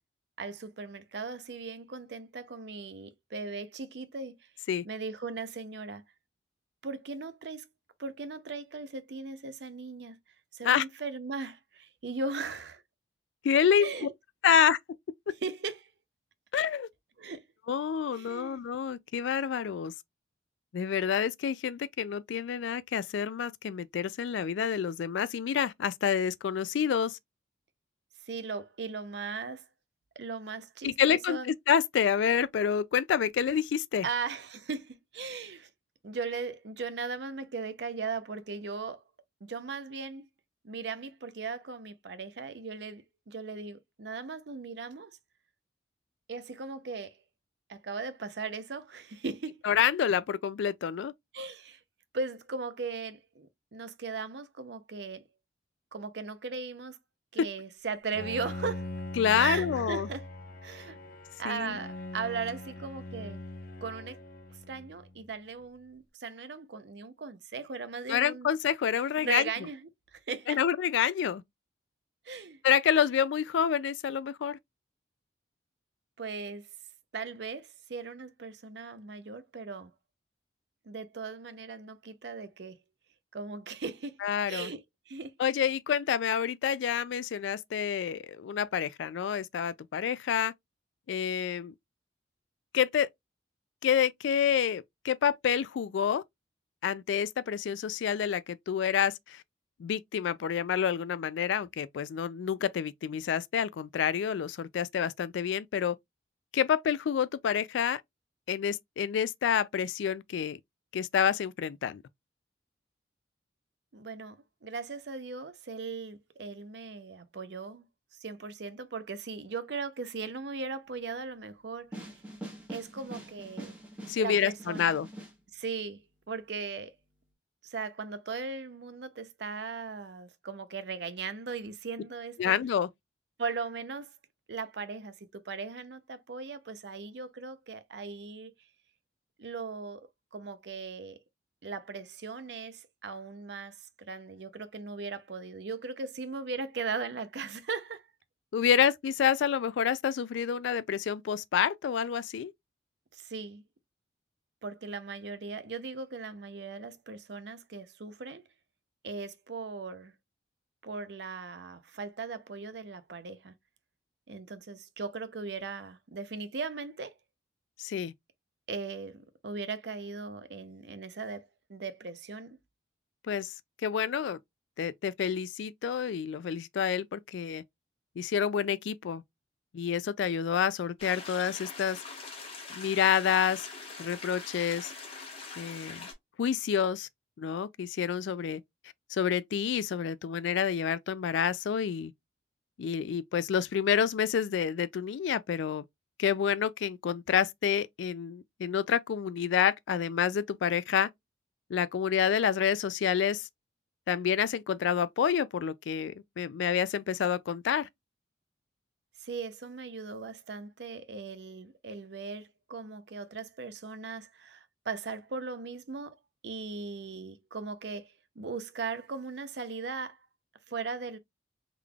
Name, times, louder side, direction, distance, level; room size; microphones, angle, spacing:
voice 1, 0.4-4.4 4.8-6.0 6.8-7.7 8.0-10.2 10.5-12.8 13.8-14.1 15.4-15.9 17.2-17.5 18.1-18.6 28.3-29.7 30.2-31.5 34.0-35.7 36.0-39.0 39.4-40.3 40.6-45.2 46.3-47.2 47.7-49.6 51.3-51.8 52.1-55.2 55.9-57.0 57.3-59.0 59.4-60.2 60.6-61.0 61.4-63.4 63.8-64.2 64.7-68.5 69.2-70.6 72.3-72.6 76.2-76.7 77.1-79.9 80.9-82.8 83.3-84.2 84.5-84.8 85.1-85.3 113.9-114.4 114.6-117.8 118.1-122.0 122.7-123.7 124.2-124.8 125.5-126.0 126.3-126.9 127.6-132.6 133.4-134.1 134.5-138.5 139.4-141.2 141.6-148.0 153.1-153.6 154.6-158.4 159.0-160.1 160.8-163.5 164.3-167.1 168.7-172.6 209.2-216.1 216.4-220.2 220.7-221.2, right 4 dB, 65° right, 0.6 m, -38 dB
voice 2, 13.4-14.1 14.4-14.8 16.5-16.9 17.7-19.9 20.7-27.2 30.8-34.1 49.6-51.1 59.2-60.1 61.4-61.8 68.1-69.5 70.5-71.4 72.6-74.6 84.2-84.7 85.4-90.5 91.1-91.7 92.7-93.1 93.8-96.2 96.8-99.4 99.8-106.0 106.5-108.0 108.5-110.6 110.9-112.0 124.1-125.1 132.4-132.9 148.5-152.5 167.8-168.1 173.2-173.5 173.8-174.4 174.8-177.6 178.2-179.2 179.7-182.0 182.7-183.7 184.0-184.9 185.6-186.1 186.4-187.1 187.4-188.6 189.1-192.1 192.8-195.8 196.2-201.1 201.7-203.5 204.1-207.9, left 8 dB, 80° left, 0.3 m, -28 dB
Bowed string instrument, 58.1-65.2, left 2 dB, 50° left, 0.9 m, -41 dB
sound 1, 121.9-125.3, right 1 dB, 10° right, 1.1 m, -44 dB
sound 2, 181.0-186.1, left 4 dB, 30° left, 1.2 m, -43 dB
3.7 x 3.2 x 2.3 m
head